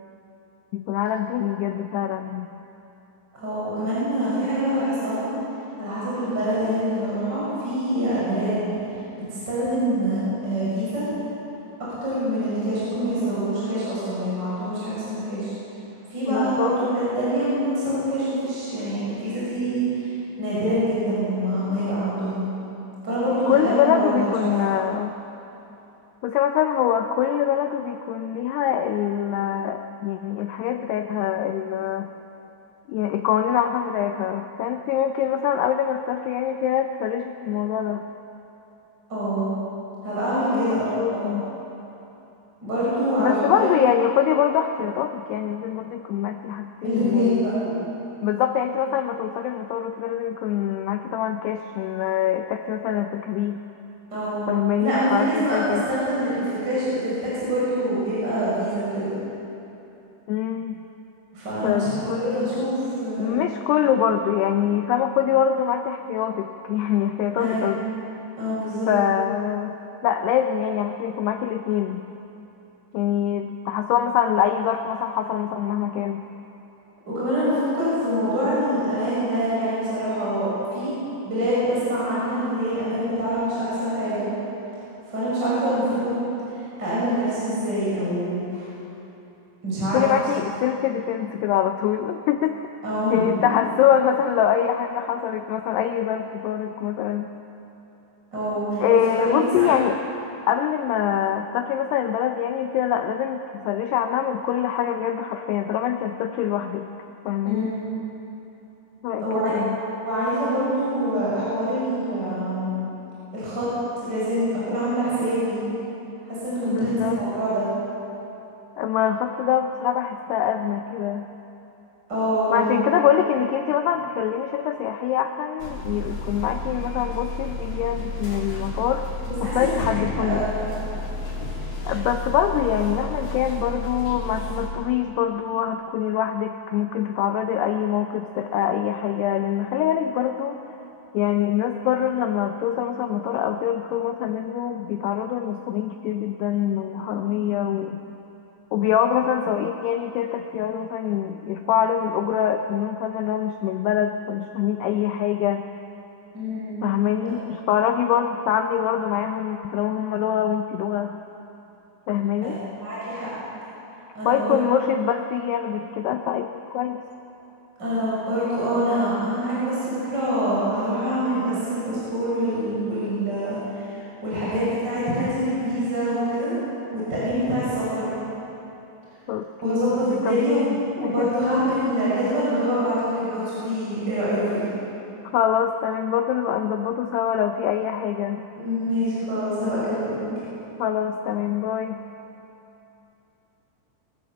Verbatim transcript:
يكون عالم تاني بجد فعلًا. آه، وكمان في حاجة بقى بتحصل على حسب البلد يعني اللي باروحها، في بلاد بتستخدم آآ فيزا أكتر من الكاش، ممكن ما يستخدموش كاش أصلًا، يعني ما عندهمش حاجة اسمها كاش. في بقى برضه بلاد تانية ممكن تستخدم كاش وما فيش يعني الفيزا دي نادرًا جدًا ما ما يبقى عندهم، فأنا برضه كل محتارة في بلد الموضوع ده مش وبيكون عارفة. بُصّي مثلًا هو كل بلد وبيكون ليها ال يعني الحاجات بتاعتها ال يعني القوانين العامة بتاعتها، فأنتِ ممكن مثلًا قبل ما تسافري يعني كده تسرشي في الموضوع ده. آه، هابقى أعمل كده آه. برضه بس عاوزة برضه يعني خدي برضه احتياطاتِك، يعني لازم برضه يكون معاكِ حاجتين الاتنين يعني بقى. بالضبط، يعني أنتِ مثلًا أمّا توصلي المطار وكده لازم يكون معاكِ طبعًا كاش عشان التاكسي مثلًا اللي هتركبيه، آه، لأ فاهماني؟ ما في فهتعرفي ناس توصلي بقى كاش. بتستخدم ال في الكاش في التاكسي برضه بيبقى فيزا وكده، إمم. فمش طيب كله هاشوف. مش كله برضه يعني فاهمة، خدي برضه معاكِ احتياطِك يعني احتياطاتِك أيوه، قصدي. آه ف بالضبط. لأ لازم يعني عامةً يكون معاكِ الاتنين، يعني تحسّوها مثلًا لأي ظرف مثلًا حصل مثلًا مهما كان. وكمان أنا بافكّر في موضوع الأمان ده يعني بصراحة، في بلاد باسمع عنها إن هي الأمان بتاعها مش أحسن حاجة، فأنا مش عارفة المفروض أأمِّن نفسي إزاي أو مش خدي عارفة معاكِ بصراحة. self defense كده على طول يعني آه، تحسّوها مثلًا لو أي حاجة حصلت مثلًا أي ظرف طارئ مثلًا. آه، أنتِ آآ كمان بُصّي صح. يعني قبل ما تسافري مثلًا البلد يعني وكده لأ، لازم تسرّشي عنها من كل حاجة بجد حرفيًا، طالما أنتِ هتسافري لوحدِك، فاهماني؟ إمم. وهكذا وع يعني. وعايزة برضه حوار ال آمم، الخَط لازم أكون عاملة حسابي، حاسة إني كنت هانسى بالضبط. الموضوع ده. أمّا الخط ده بصراحة باحسّها أزمة كده، ما عشان آه، كده باقول لِك إنِّك أنتِ مثلًا تكلّمي شركة سياحية أحسن ي يكون معاكِ مثلًا بُصّي بتيجي ياخدِك من المطار بس توصّلِك حاسة لحد الفندق. هتبقى بس برضه يعني مهمًا كان برضه ما ت ما تتوهيش برضه، هتكوني لوحدِك، ممكن تتعرّضي لأي موقف سرقة، أي حاجة، لإن خلّي بالِك برضه يعني الناس برّه لمّا بتوصل مثلًا المطار أو كده بيخرجوا مثلًا منه بيتعرّضوا لنصابين كتير جدًا وحرامية و وبيقعدوا مثلًا سواقين يعني كده التاكسي يقعدوا مثلًا يرفعوا عليهم الأجرة أكنّهم فاهمة اللي هو مش من البلد، فمش فاهمين أي حاجة، إمم، فاهماني؟ مش هتعرفي برضه تتعاملي برضه معاهم طالما هُم لغة وأنتِ لغة، فاهماني؟ أيوه معاكِ حق. أنا فيكون برضه مرشد بس ييجي ياخدِك كده فهيكون كويس. أنا برضه آه، أنا أهم حاجة بس بكرة هاروح أعمل بس الباسبور وال وال والحاجات بتاعة كانسل الفيزا وكده، والتأمين بتاع السفر، وهاضبّط أوكي، الدنيا، و بالتوفيق. وبرضه هاعمل جدول وهابقى ابعته لِك بقى تشوفي إيه رأيِك فيه. خلاص تمام، برضه نبقى نضبّطه سوا لو في أي حاجة. ماشي خلاص هابقى أكلمِك. خلاص تمام، باي.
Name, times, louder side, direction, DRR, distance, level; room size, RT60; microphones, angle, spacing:
voice 1, 0.7-2.5 16.3-16.8 23.5-25.1 26.2-32.1 32.9-38.0 40.5-41.5 43.2-47.6 48.2-53.6 54.5-55.9 60.3-60.8 61.6-62.5 63.2-67.9 68.9-69.7 70.0-72.0 72.9-76.2 89.9-92.6 93.1-97.3 98.8-100.0 100.5-106.9 107.3-107.7 109.0-109.8 116.6-117.2 118.8-121.3 122.5-129.1 129.4-130.4 131.9-140.6 141.1-148.0 148.7-155.6 156.8-161.2 162.1-162.6 164.3-167.0 179.3-181.3 185.3-188.4 190.8-192.0, left 10 dB, 90° left, 7 dB, 2.3 m, -24 dB
voice 2, 3.3-5.3 5.8-8.7 9.4-11.1 12.0-15.5 16.1-20.1 20.4-22.5 23.0-24.8 39.1-39.5 40.0-41.4 42.6-43.7 46.8-47.8 54.1-54.5 54.8-59.1 61.3-63.4 67.4-67.7 68.4-68.9 77.1-84.3 85.1-88.7 89.6-90.0 90.3-90.4 92.8-93.5 98.3-99.7 107.4-107.8 109.2-109.5 110.0-112.7 113.3-113.7 113.9-115.6 116.2-117.7 122.1-122.8 129.4-129.7 130.2-130.4 156.3-156.8 157.2-157.3 162.4-162.5 162.8-163.3 164.1-164.6 167.8-176.5 176.9-178.1 179.6-180.7 181.0-184.6 188.6-190.5, equal, 20° right, -8 dB, 6.5 m, -25 dB
sound 1, 125.6-134.7, left 2 dB, 50° left, 4.4 m, -31 dB
23.5 x 15.0 x 7.3 m, 3.0 s
omnidirectional pair, 5.6 m